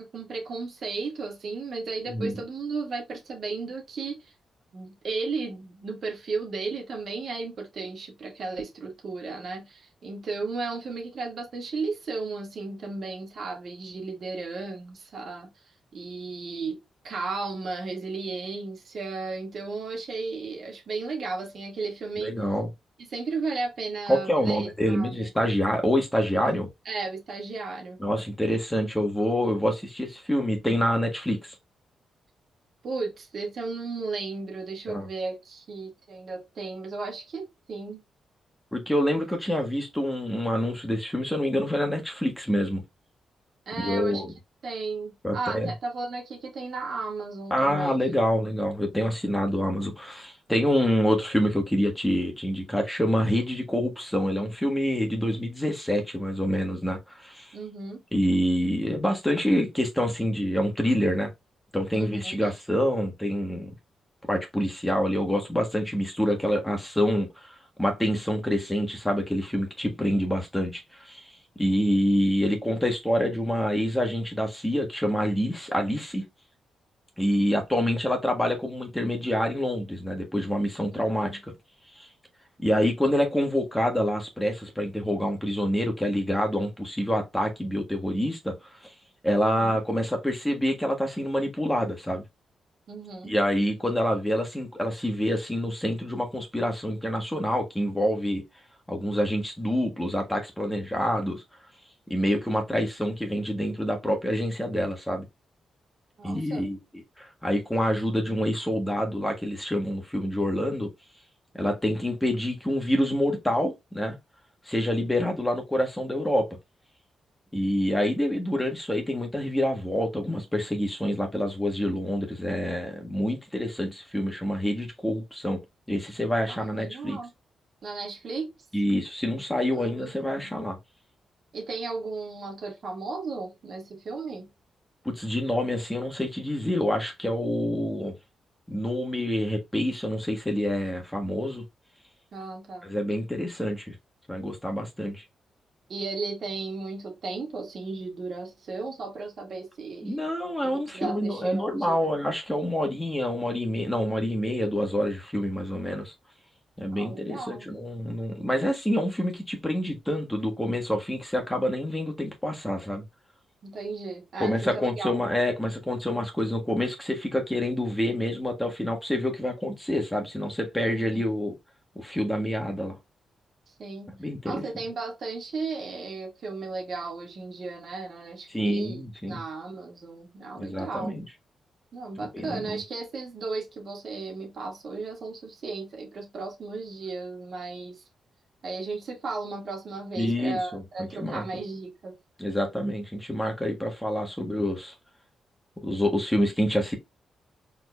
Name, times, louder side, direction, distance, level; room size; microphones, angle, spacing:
voice 1, 0.0-4.3 4.7-15.5 15.9-22.3 23.1-25.3 26.9-28.0 32.8-38.0 43.7-44.2 44.6-48.0 57.5-58.0 61.9-62.5 81.2-81.4 92.9-93.3 106.2-106.7 126.5-127.3 127.8-128.5 129.7-130.6 131.5-134.5 142.3-142.9 145.9-150.1 150.6-152.2 156.9-157.7 163.6-165.3 170.9-171.2 173.7-174.1 174.4-179.0 179.3-181.2 181.9-188.0 188.6-192.1, right 4 dB, 60° right, 1.8 m, -35 dB
voice 2, 22.2-22.7 24.1-26.7 28.0-31.5 34.9-35.1 38.7-42.8 43.8-44.3 45.2-45.7 47.5-57.5 58.1-61.3 61.7-63.7 64.2-71.3 71.6-76.2 77.2-81.4 81.9-82.1 82.6-88.9 89.2-92.2 93.2-98.4 98.9-101.4 102.1-105.2 106.2-106.8 107.2-110.9 111.6-114.1 114.6-116.5 117.5-125.6 125.9-127.2 128.7-130.8 135.0-138.1 138.7-141.6 142.8-143.9 144.3-145.2 150.0-156.1 156.8-163.0 164.4-171.5 171.9-173.0 174.2-174.6 178.5-179.4 180.6-181.2 182.3-182.8 190.2-190.8 191.2-191.4 192.4-194.9 195.8-197.0, equal, 10° left, 1.5 m, -27 dB
4.3 x 3.8 x 2.3 m
cardioid pair, 65°, 0 cm